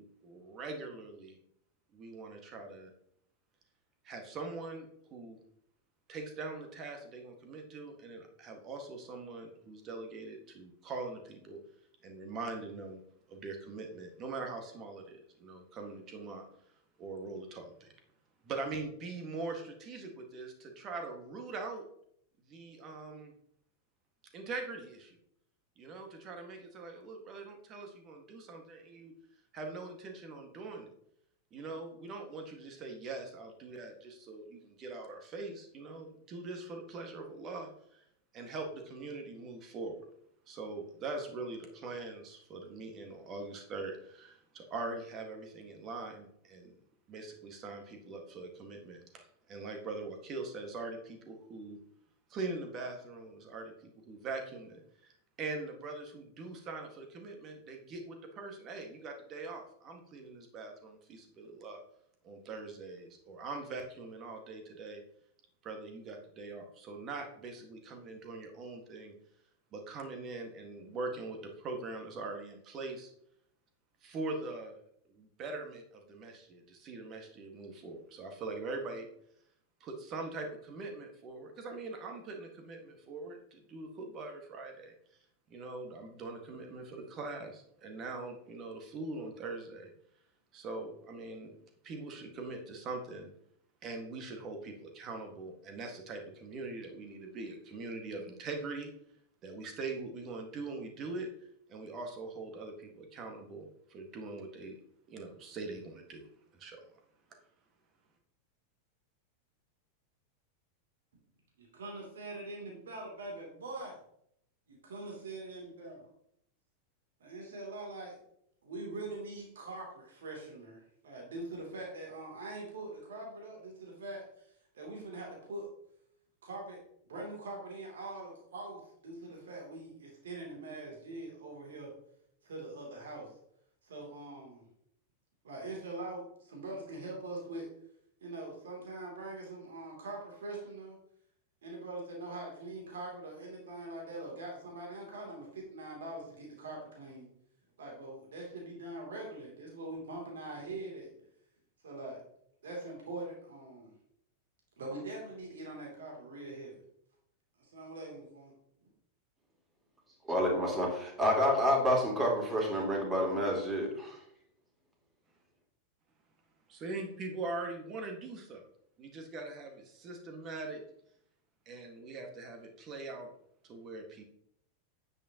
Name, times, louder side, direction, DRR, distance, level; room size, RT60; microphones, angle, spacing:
voice 1, 0.0-1.4 1.9-2.9 4.0-5.4 6.1-11.6 12.0-13.0 13.3-16.4 17.0-17.9 18.4-21.8 22.4-23.3 24.3-25.2 25.8-29.1 29.5-30.9 31.5-38.0 38.3-40.0 40.5-46.7 47.1-51.8 52.3-61.8 62.2-65.0 65.6-69.1 69.7-73.1 74.0-74.7 75.1-79.1 79.8-84.9 85.5-89.9 90.5-91.6 91.8-93.3 93.8-98.9 99.4-101.3 101.7-104.7 105.1-106.8 161.2-161.4 166.7-168.6 169.0-170.8 171.6-173.3 173.6-174.2, right 3 dB, 30° right, 4 dB, 1.7 m, -42 dB
voice 2, 111.6-114.0 114.7-115.9 117.2-118.2 118.6-124.2 124.7-125.7 126.4-126.8 127.1-131.9 132.4-133.3 133.8-134.6 135.4-137.7 138.2-141.0 141.6-147.3 147.8-151.1 151.8-152.2 152.6-153.9 154.8-156.8 157.6-158.5 158.8-158.9, right 2 dB, 65° right, -1 dB, 2.9 m, -43 dB
voice 3, 160.3-164.2, equal, 15° right, -1 dB, 2.9 m, -29 dB
9.2 x 8.2 x 3.0 m, 0.71 s
figure-of-eight pair, 90°, 0 cm